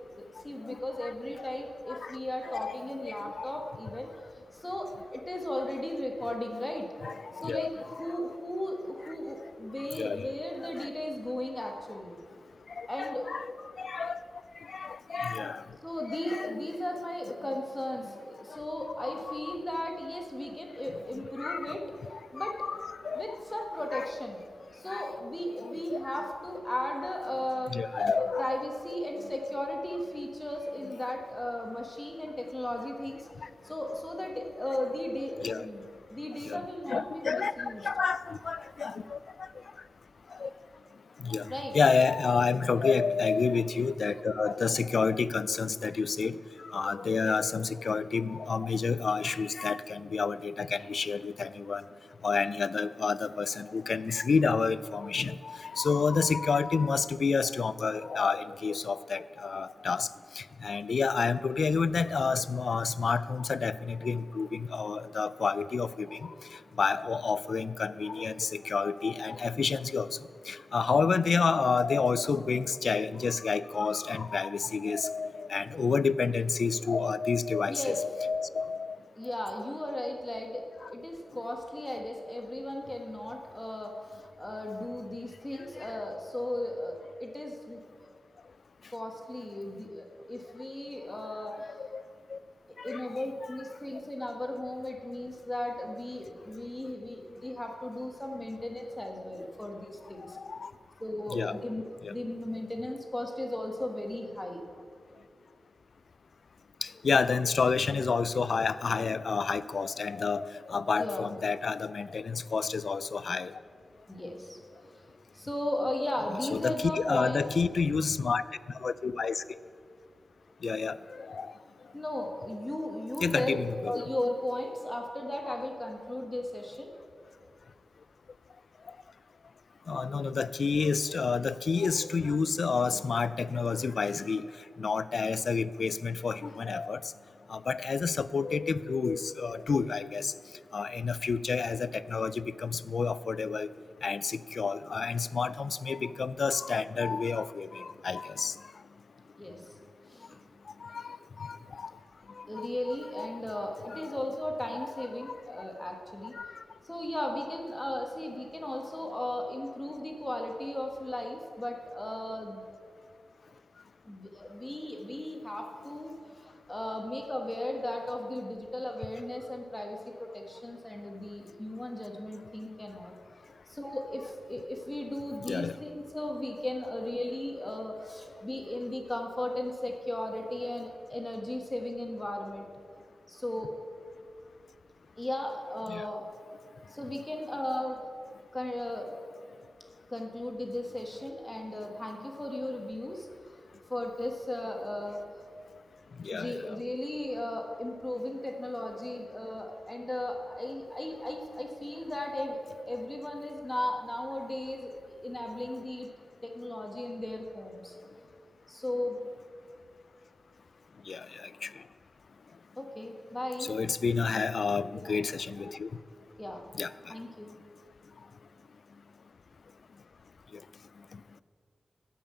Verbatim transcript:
See, because every time if we are talking in laptop even, so it is already recording, right? So Yeah, like who who who where yeah, where the data is going actually. And yeah, so these these are my concerns. So I feel that yes, we can i- improve it, but with some protection. So we we have to add uh, yeah, yeah. privacy and security features in that uh, machine and technology things, so so that uh, the da- Yeah. the data will not be misused, Yeah, right? yeah, yeah, uh, I'm totally ag- agree with you that uh, the security concerns that you said, uh, there are some security uh, major uh, issues that can be our data can be shared with anyone or any other other person who can mislead our information. So the security must be a stronger uh, in case of that uh, task. And yeah, I am totally agree with that. Uh, sm- uh, smart homes are definitely improving our, the quality of living by o- offering convenience, security, and efficiency also. Uh, however, they are uh, they also brings challenges like cost and privacy risk and over dependencies to uh, these devices. Yes. Yeah, you are right. Like it is costly, I guess. Everyone cannot uh, uh, do these things. Uh, so uh, it is costly. The- If we uh, enable these things in our home, it means that we we we we have to do some maintenance as well for these things. So Yeah, the yeah. the maintenance cost is also very high. Yeah, the installation is also high, high, uh, high cost, and the apart Yeah. from that, uh, the maintenance cost is also high. Yes. So uh, yeah, So these the are key, the uh, the points. key to use smart technology wisely. Yeah, yeah. No, you you Yeah, tell continue, no uh, problem. your points. After that, I will conclude this session. Uh, no, no. The key is uh, the key is to use uh, smart technology wisely, not as a replacement for human efforts, uh, but as a supportive rules uh, tool. I guess uh, in the future, as the technology becomes more affordable and secure, uh, and smart homes may become the standard way of living. I guess. Yes, really, and uh, it is also a time saving uh, actually. So yeah, we can uh, see we can also uh, improve the quality of life, but uh, we we have to uh, make aware that of the digital awareness and privacy protections and the human judgment thing and all. So if if we do Yeah, these yeah. things, so we can uh, really uh, be in the comfort and security and energy saving environment. So yeah, Yeah. uh, so we can uh, con- uh, conclude this session, and uh, thank you for your views for this uh, uh, Yeah, re- yeah. really uh, improving technology, uh, and uh, I, I i i feel that ev- everyone is now nowadays enabling the technology in their homes. So Yeah, yeah. Actually. okay, bye. So it's been a ha- uh, great session with you. Yeah, Yeah. Bye. thank you. Yeah.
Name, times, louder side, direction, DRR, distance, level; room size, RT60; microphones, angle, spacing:
voice 1, 0.2-4.1 4.5-6.9 7.4-12.2 12.9-13.4 15.8-21.9 22.3-22.6 23.1-24.4 24.7-27.7 28.1-33.3 33.6-35.8 36.1-37.9 41.4-41.8 77.7-78.0 79.1-88.1 88.9-91.9 92.8-100.4 101.0-104.6 110.9-111.4 114.1-114.6 114.9-115.1 115.3-117.5 121.9-126.9 149.2-149.7 150.1-150.3 152.5-156.3 156.9-162.6 164.0-166.1 166.4-173.1 173.7-182.6 183.3-183.7 185.2-186.3 186.9-188.1 188.5-189.1 190.1-193.3 193.9-195.2 196.3-206.1 206.4-208.0 208.7-209.2 212.8-213.7 214.9-215.2 216.4-216.6 217.1-217.6, left 1 dB, 15° left, 1 dB, 1.3 m, -36 dB
voice 2, 0.7-1.1 1.9-2.2 2.4-2.7 3.0-3.7 6.3-6.4 7.0-7.7 9.9-10.3 10.8-10.9 12.8-13.5 13.8-14.2 14.7-15.6 16.0-16.6 19.0-19.5 21.4-21.7 22.1-23.4 23.9-24.1 24.9-25.1 25.6-26.2 27.7-28.4 35.4-35.7 36.5-36.6 36.9-39.5 40.3-40.5 41.2-41.5 41.7-46.4 46.7-51.8 52.2-60.1 60.4-66.3 66.8-70.2 70.5-79.0 80.8-80.9 91.5-92.0 92.3-92.4 92.8-93.1 100.4-100.7 101.3-101.6 102.0-102.1 106.8-113.6 116.5-118.4 118.8-119.4 120.6-121.5 123.2-124.0 129.9-134.5 134.8-137.0 137.5-140.3 140.7-143.7 144.0-148.5 150.8-151.9 152.4-153.4 153.9-154.0 155.0-155.1 156.3-156.5 175.5-175.8 185.9-186.0 196.2-196.6 211.1-211.7 213.6-215.9 216.8-216.9, left 5 dB, 70° left, 16 dB, 0.4 m, -30 dB
14.0 x 5.6 x 8.7 m, 2.2 s
wide cardioid pair, 100°, 0 cm